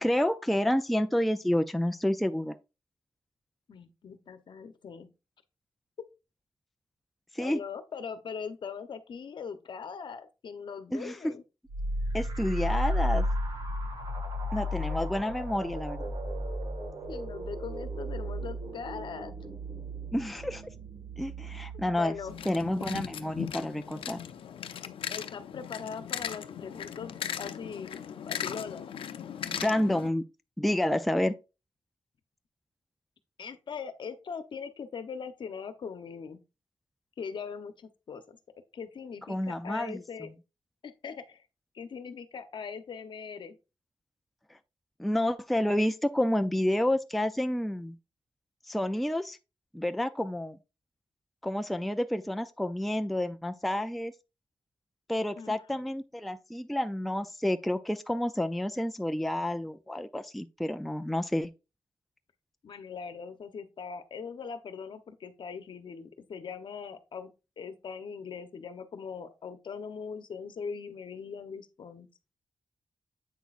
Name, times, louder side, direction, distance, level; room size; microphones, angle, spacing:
voice 1, 0.0-2.6 7.3-7.6 10.9-11.3 12.1-13.3 14.5-16.0 20.1-20.6 21.2-22.1 22.5-24.2 29.5-30.3 30.6-31.3 39.3-40.3 45.0-47.9 48.7-49.4 49.7-50.6 51.4-54.1 55.1-61.5, left 1 dB, ahead, 0.4 m, -29 dB
voice 2, 3.7-5.1 7.4-11.4 14.5-14.9 17.1-19.3 21.8-22.4 25.1-27.1 27.4-28.9 33.4-36.4 37.2-38.4 38.7-40.3 40.8-41.5 41.7-43.6 55.4-55.9 62.6-67.3 67.6-72.1, left 6 dB, 60° left, 0.9 m, -41 dB
sound 1, 11.7-23.0, equal, 55° right, 1.8 m, -34 dB
sound 2, 22.3-30.1, left 9 dB, 85° left, 0.6 m, -38 dB
8.2 x 6.1 x 2.5 m
wide cardioid pair, 120°, 9 cm